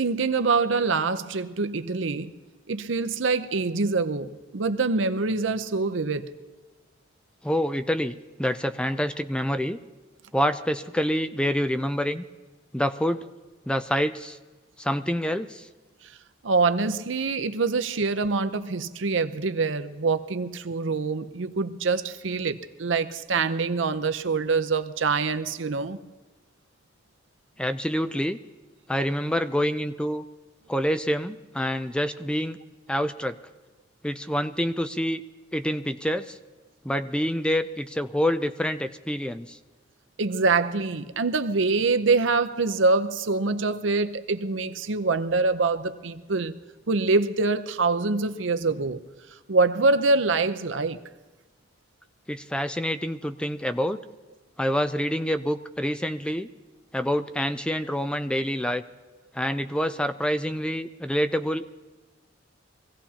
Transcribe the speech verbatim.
Thinking about our last trip to Italy, it feels like ages ago, but the memories are so vivid. Oh, Italy. That's a fantastic memory. What specifically were you remembering? The food, the sights, something else? Honestly, it was a sheer amount of history everywhere. Walking through Rome, you could just feel it, like standing on the shoulders of giants, you know. Absolutely. I remember going into Colosseum and just being awestruck. It's one thing to see it in pictures, but being there, it's a whole different experience. Exactly. And the way they have preserved so much of it, it makes you wonder about the people who lived there thousands of years ago. What were their lives like? It's fascinating to think about. I was reading a book recently about ancient Roman daily life, and it was surprisingly relatable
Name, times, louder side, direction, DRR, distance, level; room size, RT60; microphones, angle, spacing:
voice 1, 0.0-2.3 2.7-6.3 16.4-26.0 40.2-46.6 46.9-49.0 49.5-51.0, right 3 dB, 80° right, 9 dB, 0.7 m, -25 dB
voice 2, 7.4-9.8 10.3-12.2 12.7-13.2 13.7-14.4 14.8-15.7 27.6-28.4 28.9-30.2 30.7-32.6 32.9-33.4 34.0-35.2 35.5-36.4 36.8-39.6 52.3-54.0 54.6-56.5 56.9-58.8 59.3-61.7, equal, 5° left, 10 dB, 0.4 m, -27 dB
23.5 x 16.5 x 2.9 m, 1.3 s
head